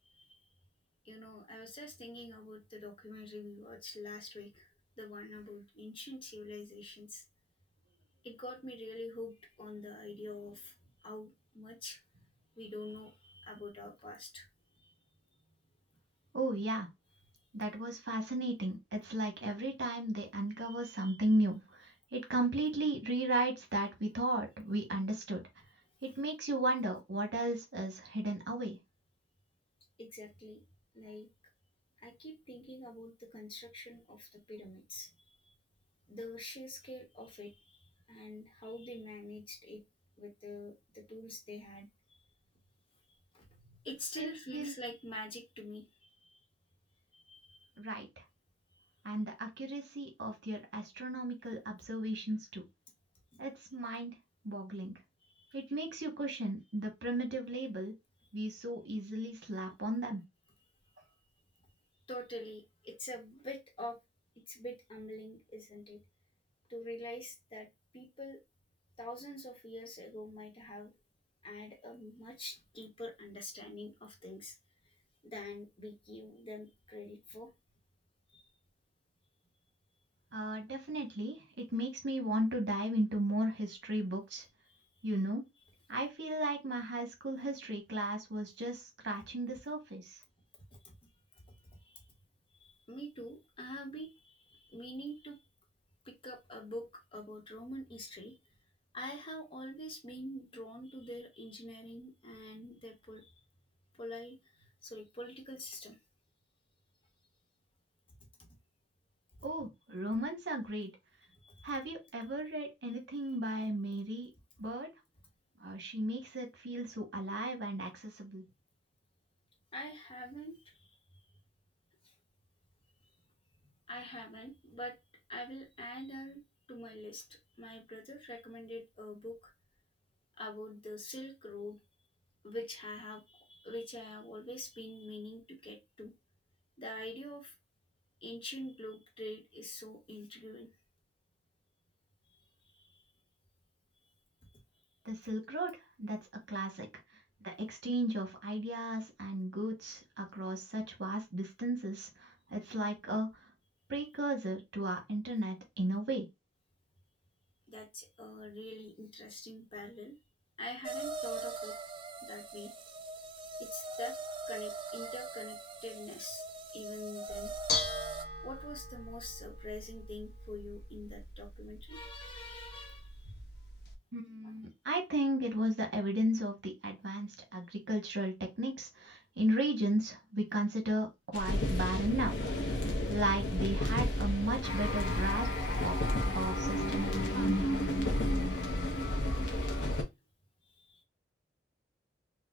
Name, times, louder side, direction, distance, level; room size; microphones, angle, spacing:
voice 1, 1.0-4.7 5.0-7.2 8.2-10.7 11.0-12.0 12.6-14.5 14.8-14.9 20.6-21.2 30.0-30.6 30.9-31.3 32.0-35.1 36.1-37.8 38.1-39.8 40.2-42.2 43.3-46.4 47.1-47.7 48.8-48.9 55.4-55.6 62.1-64.0 64.5-66.0 66.7-67.7 67.9-68.4 69.0-70.9 71.4-74.5 75.2-77.5 78.3-78.4 84.7-84.8 90.7-90.9 91.5-91.6 91.8-92.0 92.5-95.4 96.0-98.4 98.9-103.3 103.9-106.0 111.4-111.7 119.7-121.2 123.6-124.9 125.3-126.4 126.7-129.5 130.4-131.8 132.4-136.1 136.8-137.5 138.2-140.7 142.7-143.0 151.0-151.2 157.7-160.1 160.6-161.7 162.2-162.7 163.6-164.2 164.5-165.6 165.8-166.4 166.7-167.5 168.4-173.3 189.4-189.9 190.8-191.0, left 1 dB, 30° left, 1.0 m, -46 dB
voice 2, 16.3-16.9 17.5-25.4 26.0-28.8 44.2-44.7 47.8-48.2 49.0-52.6 53.4-54.1 54.4-54.9 55.5-57.9 58.3-60.2 80.3-84.4 85.0-85.4 85.9-90.1 109.4-110.9 111.6-114.3 114.6-114.9 115.6-118.4 145.0-145.7 146.0-146.2 146.5-146.9 147.4-153.3 153.9-156.2 174.1-182.8 183.1-186.0 186.3-187.7, right 1 dB, 70° right, 1.1 m, -35 dB
sound 1, 160.8-168.3, right 3 dB, 30° right, 0.3 m, -42 dB
Bell / Dishes pots and pans, 167.3-173.9, left 3 dB, 60° left, 0.8 m, -41 dB
sound 2, 181.3-190.0, left 1 dB, 90° left, 0.8 m, -32 dB
4.2 x 2.2 x 2.3 m
head